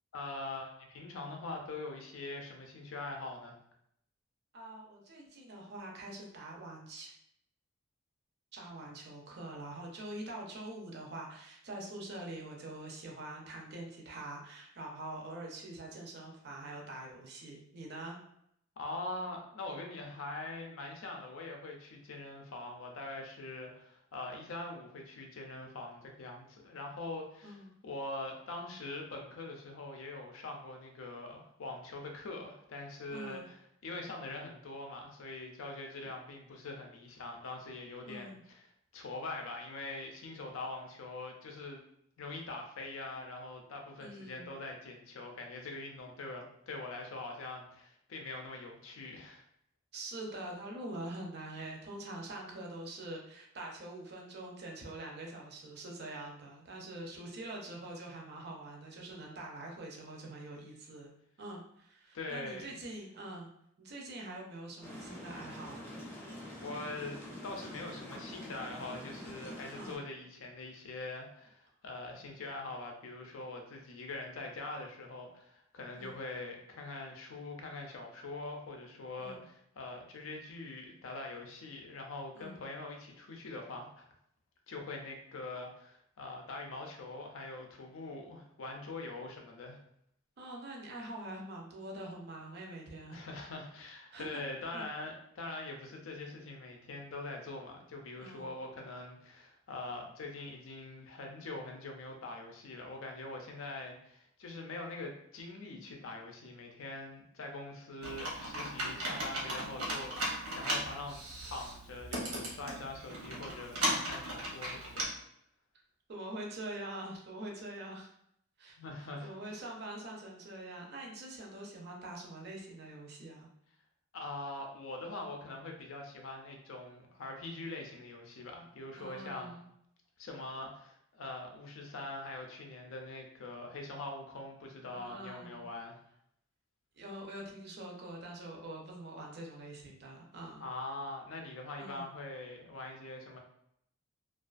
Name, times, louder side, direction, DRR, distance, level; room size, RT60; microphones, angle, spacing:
voice 1, 0.1-3.6 18.8-33.6 33.8-38.6 38.9-41.8 42.2-49.4 62.1-62.8 66.6-84.0 84.7-89.8 93.1-115.1 118.8-119.6 124.1-129.5 130.2-136.0 140.6-143.4, left 2 dB, 70° left, 2 dB, 0.5 m, -43 dB
voice 2, 4.5-7.2 8.5-18.2 27.4-27.7 33.1-33.5 38.1-38.4 44.0-44.6 49.9-61.1 61.4-63.5 63.8-65.9 69.7-70.0 75.9-76.2 79.2-79.5 82.4-82.6 90.4-93.2 94.1-94.4 94.7-94.9 98.2-98.5 116.1-118.1 118.6-123.5 129.0-129.7 134.9-135.7 136.9-140.6 141.8-142.0, right 1 dB, 50° right, 0 dB, 0.5 m, -45 dB
sound 1, 64.8-70.0, equal, 10° left, 0.4 m, -46 dB
Computer keyboard, 108.0-115.0, right 1 dB, 90° right, 0.9 m, -37 dB
2.4 x 2.3 x 2.4 m, 0.72 s
head